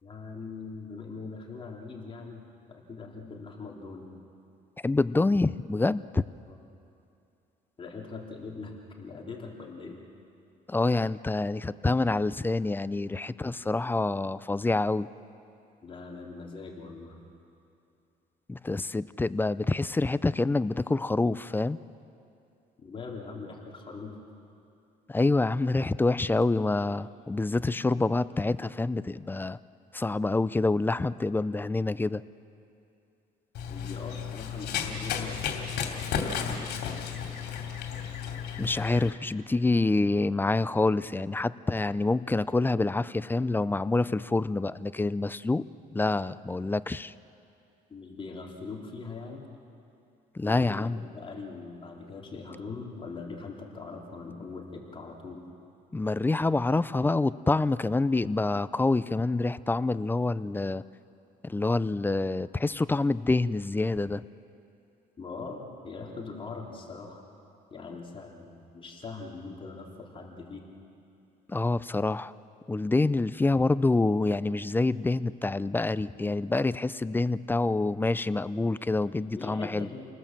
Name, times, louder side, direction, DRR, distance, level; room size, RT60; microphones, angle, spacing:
voice 1, 0.0-4.1 6.5-6.6 7.8-10.0 15.8-17.2 22.8-24.2 33.7-36.6 47.9-49.5 50.4-55.4 65.2-67.2 67.7-70.7 79.3-80.1, left 4 dB, 30° left, -1 dB, 3.3 m, -42 dB
voice 2, 4.8-6.2 10.7-15.1 18.5-21.8 25.1-29.6 29.9-32.2 38.6-45.6 45.9-47.1 50.3-51.0 55.9-60.8 61.4-64.2 71.5-72.3 72.7-79.9, left 2 dB, 10° left, 16 dB, 0.5 m, -27 dB
Run, 33.5-39.1, left 7 dB, 75° left, 2.9 m, -33 dB
29.0 x 19.0 x 7.5 m, 2.6 s
cardioid pair, 110°, 17 cm